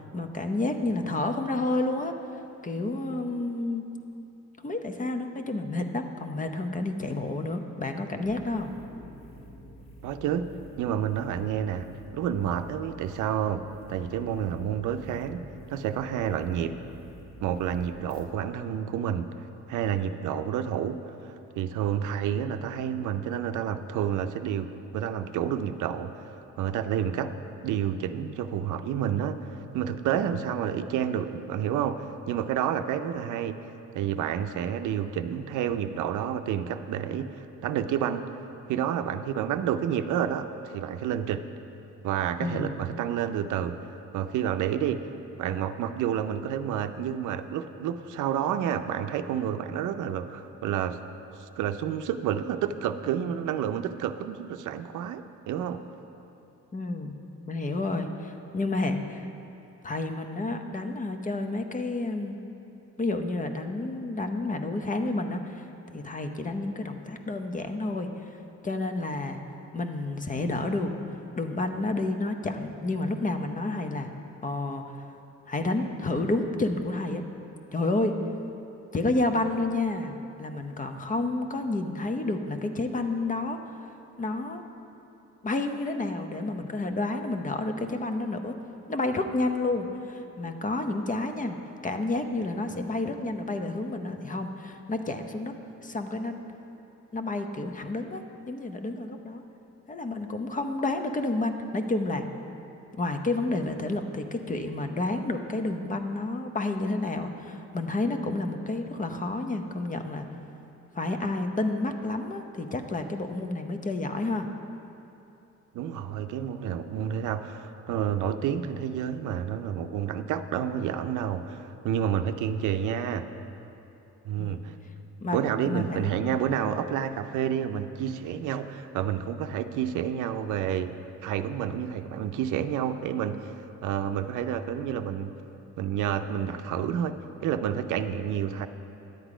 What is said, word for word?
mà cảm giác như là thở không ra hơi luôn á, kiểu không biết tại sao đó, nói chung là mệt lắm, còn mệt hơn cả đi chạy bộ nữa. Bạn có cảm giác đó không? Có chứ, nhưng mà mình nói bạn nghe nè, lúc mình mệt đó biết tại sao không? Tại vì cái môn này là môn đối kháng, nó sẽ có hai loại nhịp. Một là nhịp độ của bản thân của mình, hai là nhịp độ của đối thủ. Thì thường thầy á, người ta hay mình cho nên người ta làm thường là sẽ điều, người ta làm chủ được nhịp độ và người ta tìm cách điều chỉnh cho phù hợp với mình á. Nhưng mà thực tế làm sao mà y chang được, bạn hiểu không? Nhưng mà cái đó là cái rất là hay, tại vì bạn sẽ điều chỉnh theo nhịp độ đó và tìm cách để đánh được trái banh. Khi đó là bạn khi bạn đánh được cái nhịp đó rồi đó thì bạn sẽ lên trình và cái thể lực bạn sẽ tăng lên từ từ. Và khi bạn để ý đi, bạn mặc mặc dù là mình có thể mệt nhưng mà lúc lúc sau đó nha, bạn thấy con người bạn nó rất là là là, là sung sức và rất là tích cực, kiểu như năng lượng mình tích cực, rất là sảng khoái, hiểu không? Ừ, mình hiểu rồi. Nhưng mà thầy mình á đánh chơi mấy cái ví dụ như là đánh đánh mà đối kháng với mình á thì thầy chỉ đánh những cái động tác đơn giản thôi, cho nên là mình sẽ đỡ được. Đường banh nó đi nó chậm, nhưng mà lúc nào mình nói thầy là ờ, hãy đánh thử đúng trình của thầy á. Trời ơi, chỉ có giao banh thôi nha, là mình còn không có nhìn thấy được là cái trái banh đó nó bay như thế nào để mà mình có thể đoán mình đỡ được cái trái banh đó nữa. Nó bay rất nhanh luôn, mà có những trái nha, cảm giác như là nó sẽ bay rất nhanh và bay về hướng mình đó, thì không, nó chạm xuống đất xong cái nó nó bay kiểu thẳng đứng á, giống như là đứng ở góc đó. Thế là mình cũng không đoán được cái đường banh. Nói chung là ngoài cái vấn đề về thể lực thì cái chuyện mà đoán được cái đường banh nó bay như thế nào, mình thấy nó cũng là một cái rất là khó nha. Công nhận là phải ai tinh mắt lắm á, thì chắc là cái bộ môn này mới chơi giỏi ha. Đúng rồi, cái môn này là một môn thể thao uh, nổi tiếng trên thế giới mà, nó là một môn đẳng cấp đó, không có giỡn đâu. Nhưng mà mình phải kiên trì nha. Ừ. Mà, bữa nào đi mình, mình hẹn nhau bữa nào offline cà phê đi, mình chia sẻ nhau và mình cũng có thể chia sẻ nhau về thầy của mình cũng như thầy của bạn, mình chia sẻ nhau để mình uh, mình có thể là giống như là mình mình nhờ mình đặt thử thôi, ý là mình phải trải nghiệm nhiều thật.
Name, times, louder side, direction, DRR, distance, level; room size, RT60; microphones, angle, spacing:
voice 1, 0.1-2.2 2.6-3.8 4.6-8.7 42.4-42.8 56.7-57.1 57.5-59.3 59.8-62.4 63.0-65.6 65.9-68.4 68.6-69.4 69.7-70.9 71.4-74.1 74.4-74.8 75.5-77.2 77.7-78.1 78.9-83.8 84.2-84.6 85.4-88.6 88.9-91.6 91.8-95.5 95.8-96.3 97.1-98.2 98.5-99.4 99.9-102.3 102.9-110.3 110.9-114.5 124.4-124.6 125.2-126.2, left 2 dB, 25° left, 6 dB, 0.7 m, -30 dB
sound 1, 8.2-18.2, equal, 45° left, 1.5 m, -48 dB
voice 2, 10.0-10.5 10.8-11.9 12.1-13.6 13.9-15.4 15.7-16.7 17.4-19.3 19.7-24.7 24.9-26.3 26.6-27.3 27.6-33.6 33.9-37.3 37.6-38.2 38.7-41.4 42.0-43.7 44.1-45.0 45.4-51.0 51.4-55.8 115.7-123.3 124.2-124.8 125.3-133.5 133.8-135.3 135.8-137.1 137.4-138.7, right 9 dB, 80° right, 9 dB, 0.6 m, -29 dB
10.5 x 8.1 x 4.9 m, 2.8 s
cardioid pair, 90°, 30 cm